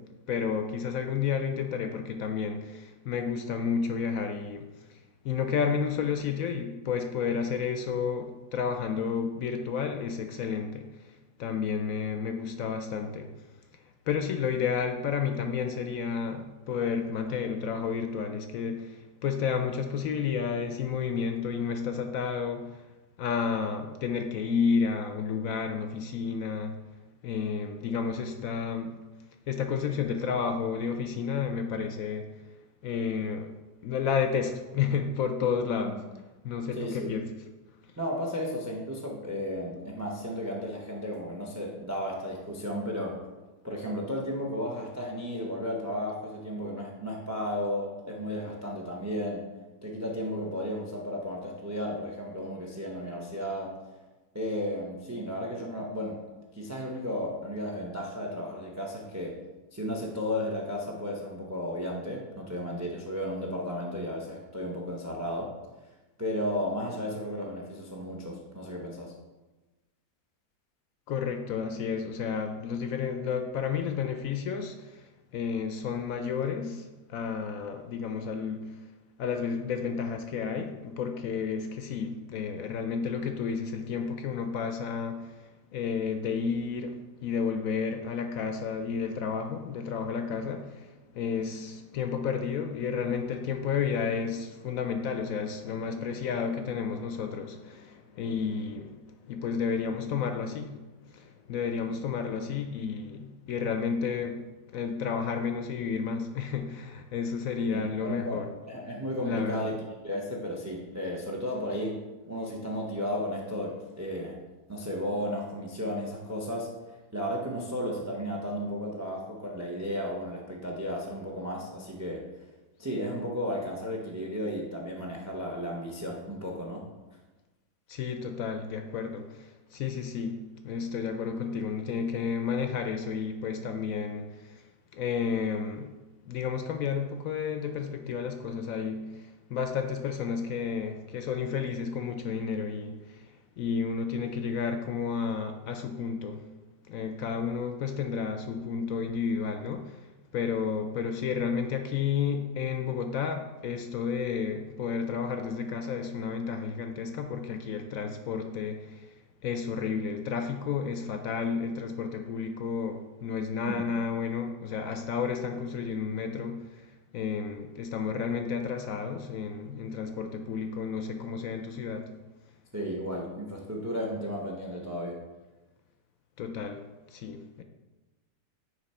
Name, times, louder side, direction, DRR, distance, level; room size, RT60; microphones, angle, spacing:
voice 1, 0.3-5.0 5.2-10.9 11.4-13.3 14.1-22.8 23.2-26.7 27.2-29.0 29.5-32.2 32.8-33.5 33.8-36.0 36.4-37.3 71.1-78.6 79.2-85.4 85.7-98.9 99.2-100.8 101.1-104.4 104.7-108.5 109.2-109.7 127.9-130.4 130.6-134.6 134.9-135.9 136.3-143.3 143.6-146.4 146.9-150.1 150.3-159.1 159.4-166.6 167.1-172.0 176.4-176.8 177.1-177.6, left 6 dB, 70° left, 6 dB, 0.8 m, -31 dB
voice 2, 36.7-37.1 38.0-43.2 43.6-49.4 49.8-53.7 54.3-56.2 56.5-59.4 59.7-65.5 66.2-69.1 107.7-109.7 110.0-114.4 114.7-116.7 117.1-122.2 122.8-126.8 163.6-163.8 172.7-175.2, equal, 25° right, 0 dB, 0.3 m, -34 dB
9.1 x 3.1 x 4.3 m, 1.1 s
omnidirectional pair, 1.8 m